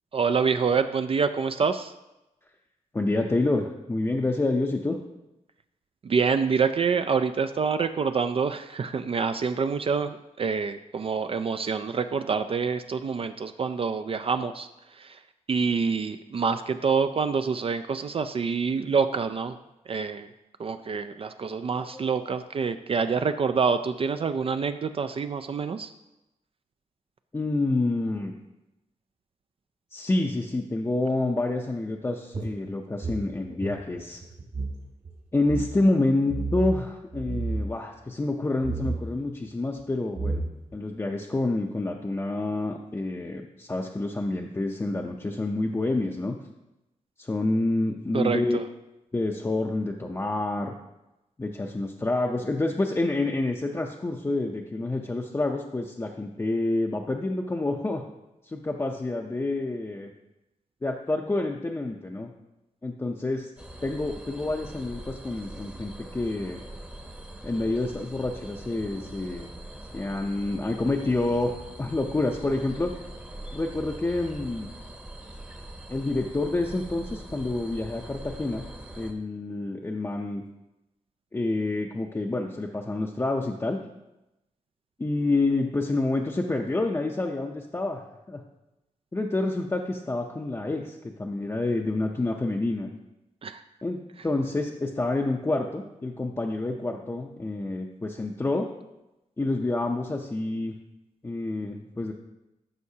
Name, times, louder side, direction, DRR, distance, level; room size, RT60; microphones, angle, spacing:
voice 1, 0.1-1.9 6.0-14.7 15.0-15.2 15.5-19.6 19.9-20.3 20.6-25.9 48.1-48.6 93.4-93.6, right 5 dB, 45° right, 9 dB, 0.4 m, -26 dB
voice 2, 2.9-5.0 21.9-22.1 27.3-28.3 29.9-34.2 35.3-40.4 40.7-46.4 47.2-48.6 49.1-50.7 51.4-58.0 58.4-60.1 60.8-62.3 62.8-63.5 63.8-66.6 67.4-69.5 69.9-72.9 73.5-74.9 75.9-78.6 79.0-80.4 81.3-83.8 85.0-88.4 89.1-92.9 93.8-98.7 99.4-100.7 101.2-102.1, left 2 dB, 20° left, 0 dB, 0.6 m, -28 dB
sound 1, 32.3-34.8 35.0-35.1 35.4-35.7 36.3-36.8 37.1-37.7 38.6-39.0 39.8-39.9 40.1-40.8, right 3 dB, 65° right, 2.5 m, -31 dB
sound 2, 63.6-79.1, right 1 dB, 10° right, 0.9 m, -42 dB
13.0 x 5.5 x 2.8 m, 0.95 s
wide cardioid pair, 110°, 13 cm